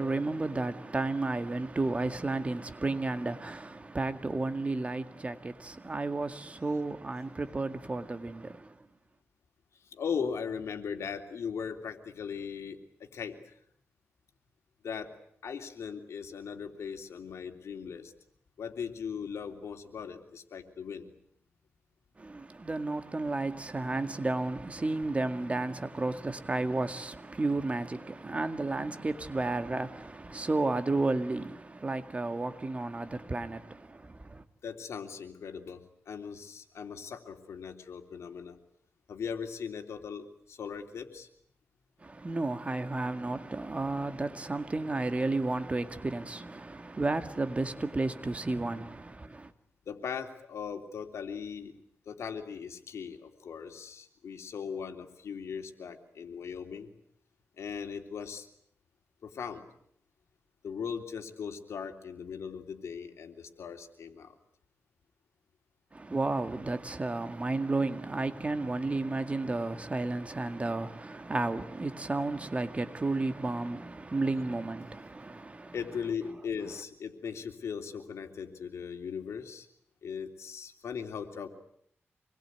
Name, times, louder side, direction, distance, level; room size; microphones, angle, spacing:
voice 1, 0.0-8.8 22.2-34.4 42.0-49.5 65.9-75.8, right 2 dB, 30° right, 2.0 m, -32 dB
voice 2, 9.8-13.5 14.8-15.1 15.4-18.1 18.6-21.1 34.6-38.6 39.1-41.3 49.8-51.8 52.0-56.9 57.6-58.5 59.2-59.6 60.6-64.3 75.7-79.7 80.0-81.5, left 6 dB, 85° left, 3.3 m, -39 dB
27.0 x 21.5 x 9.5 m
wide cardioid pair, 95°, 5 cm